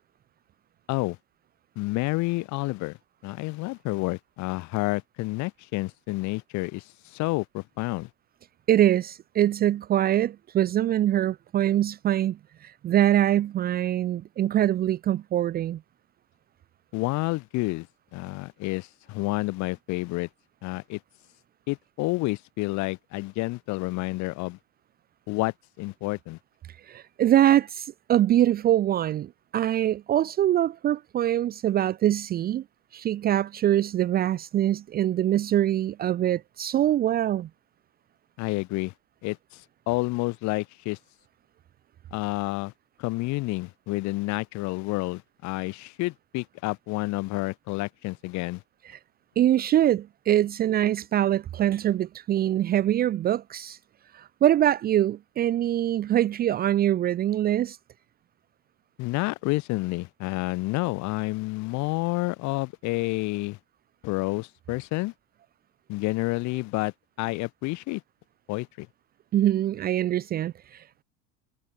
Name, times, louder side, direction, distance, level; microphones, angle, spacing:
voice 1, 1.8-3.0 3.2-8.1 16.9-17.9 18.1-20.3 20.6-21.0 21.7-24.6 25.3-26.4 38.4-38.9 39.2-41.0 42.1-42.7 43.0-48.6 59.0-63.6 64.0-65.1 65.9-66.9 67.2-68.0 68.5-68.9, left 22 dB, 45° left, 6.3 m, -29 dB
voice 2, 8.7-15.8 26.9-32.6 32.9-37.5 48.9-49.0 49.4-53.8 54.1-57.8 69.3-71.0, right 12 dB, 25° right, 0.9 m, -24 dB
cardioid pair, 175°, 39 cm